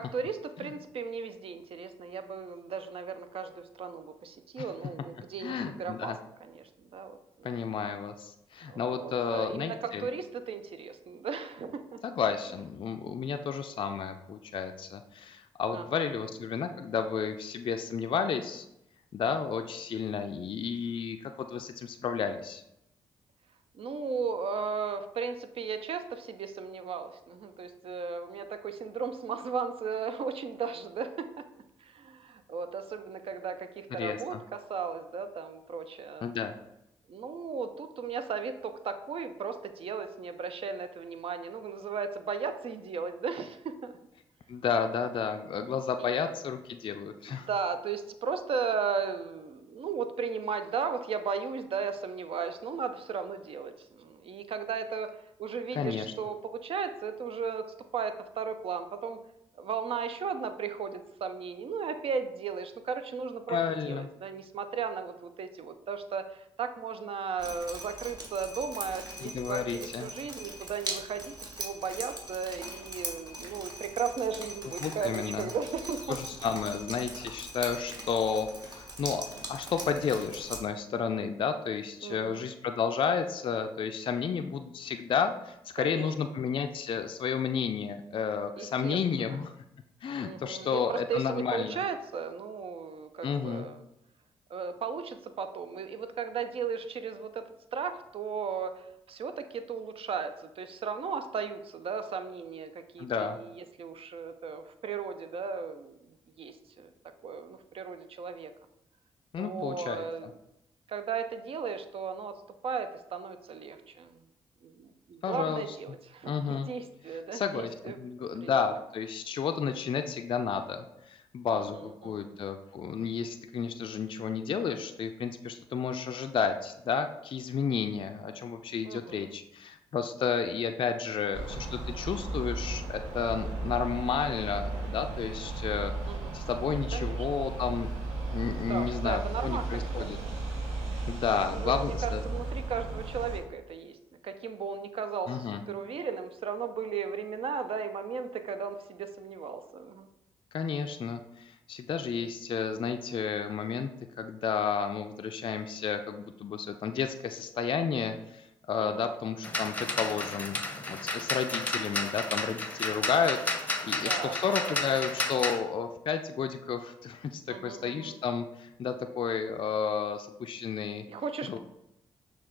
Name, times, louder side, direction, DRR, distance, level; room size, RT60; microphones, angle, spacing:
voice 1, 0.0-6.1 6.4-7.7 8.7-12.0 15.7-16.1 23.7-36.2 37.1-44.0 46.0-46.1 47.3-59.2 59.5-63.6 63.8-76.2 82.0-82.5 85.8-86.3 88.6-89.4 90.2-93.8 94.5-106.9 107.2-108.5 109.4-110.3 110.9-114.3 114.6-117.9 118.3-118.8 121.5-122.4 128.8-129.3 136.1-136.3 136.9-137.3 138.7-140.3 141.5-144.0 144.2-150.1 158.8-159.1 163.9-164.8 167.5-168.2 171.1-171.6, right 6 dB, 55° right, 10 dB, 0.5 m, -36 dB
voice 2, 5.4-6.2 7.4-10.1 12.0-18.7 19.1-22.6 34.0-34.4 36.2-36.5 44.5-47.5 55.8-56.1 63.5-64.1 69.2-70.1 74.8-75.5 76.1-89.5 90.0-91.8 93.2-93.7 103.0-103.4 109.3-110.0 115.2-115.6 116.3-116.7 117.3-135.9 136.3-137.9 138.3-140.2 141.1-142.2 145.3-145.6 150.5-153.9 154.2-160.6 160.9-163.4 163.8-171.0 171.5-171.6, left 6 dB, 45° left, 6 dB, 0.3 m, -32 dB
Drip, 67.4-80.6, right 1 dB, 35° right, 1.3 m, -41 dB
Ågotnes Terminal Binaural, 131.3-143.4, right 2 dB, 70° right, 1.0 m, -35 dB
sound 1, 159.4-165.6, left 2 dB, 15° left, 0.7 m, -32 dB
6.2 x 2.3 x 3.7 m, 0.85 s
hypercardioid pair, 40°, 12 cm